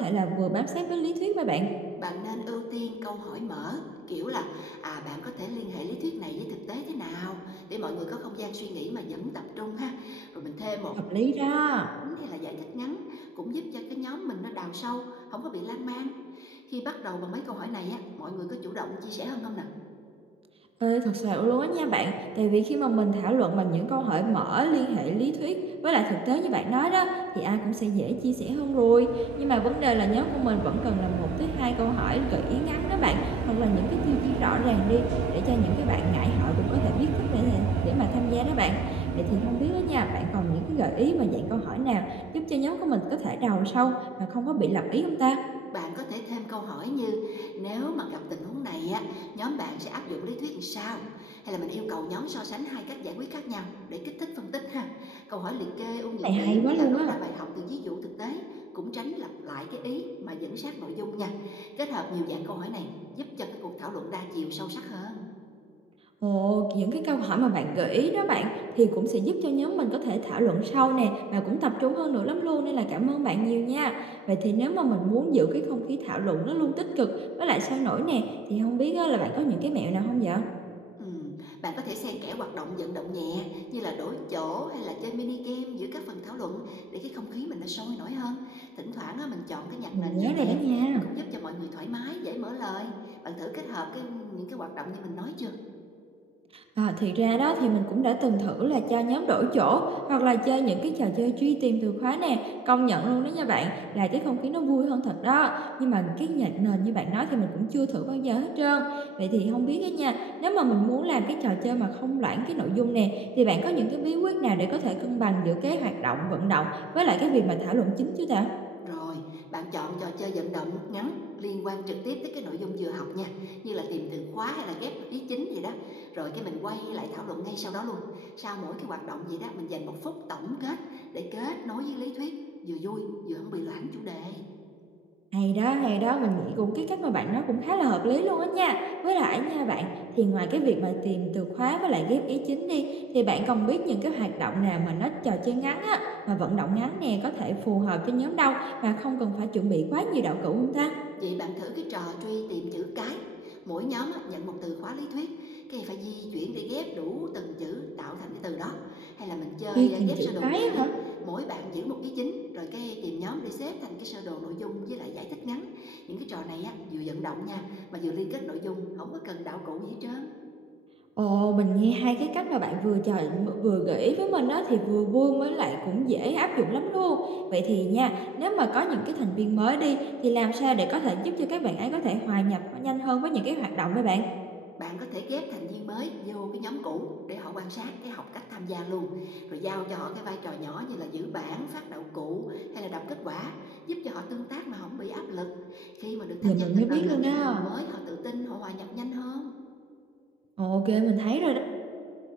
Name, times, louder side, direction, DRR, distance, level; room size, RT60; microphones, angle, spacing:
voice 1, 0.0-1.7 11.1-11.9 20.8-45.4 56.2-57.1 66.2-68.5 68.8-80.4 89.9-91.1 96.5-118.5 135.3-139.9 140.2-146.0 146.3-150.9 159.8-160.9 171.2-184.2 196.4-197.6 200.6-201.6, right 5 dB, 35° right, 7 dB, 1.1 m, -26 dB
voice 2, 2.0-3.8 4.1-11.0 12.0-19.7 45.7-65.2 81.0-95.5 118.8-132.3 132.6-134.4 151.2-170.3 184.8-199.5, left 1 dB, 20° left, 4 dB, 2.3 m, -36 dB
sound 1, 28.0-42.5, right 5 dB, 90° right, 1.6 m, -30 dB
24.0 x 12.0 x 4.9 m, 2.7 s
cardioid pair, 110°, 17 cm